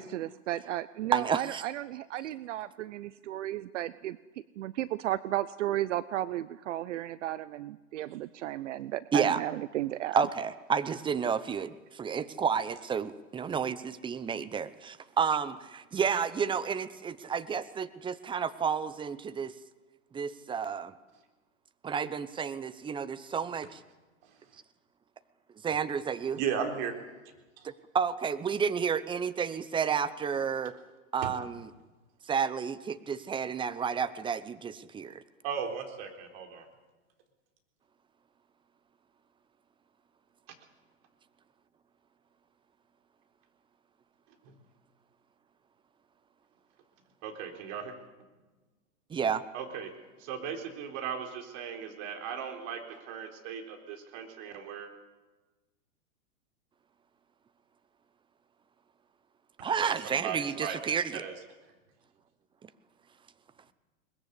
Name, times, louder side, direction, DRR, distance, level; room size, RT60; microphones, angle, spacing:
voice 1, 0.0-4.2 4.6-10.2, right 14 dB, 60° right, 18 dB, 0.7 m, -34 dB
voice 2, 1.1-1.6 9.1-9.4 10.2-19.5 20.1-20.9 21.8-23.8 25.6-26.4 27.6-30.7 31.1-31.6 32.2-35.2 49.1-49.4 59.6-61.2 62.6-62.7, right 6 dB, 10° right, 15 dB, 0.8 m, -31 dB
voice 3, 24.2-24.6 26.3-26.9 27.6-27.7 31.2-31.3 35.4-36.7 44.3-44.5 47.2-48.0 49.5-54.9 59.8-61.7, right 7 dB, 45° right, 4 dB, 4.1 m, -37 dB
21.5 x 20.5 x 8.3 m, 1.2 s
hypercardioid pair, 120°, 40 cm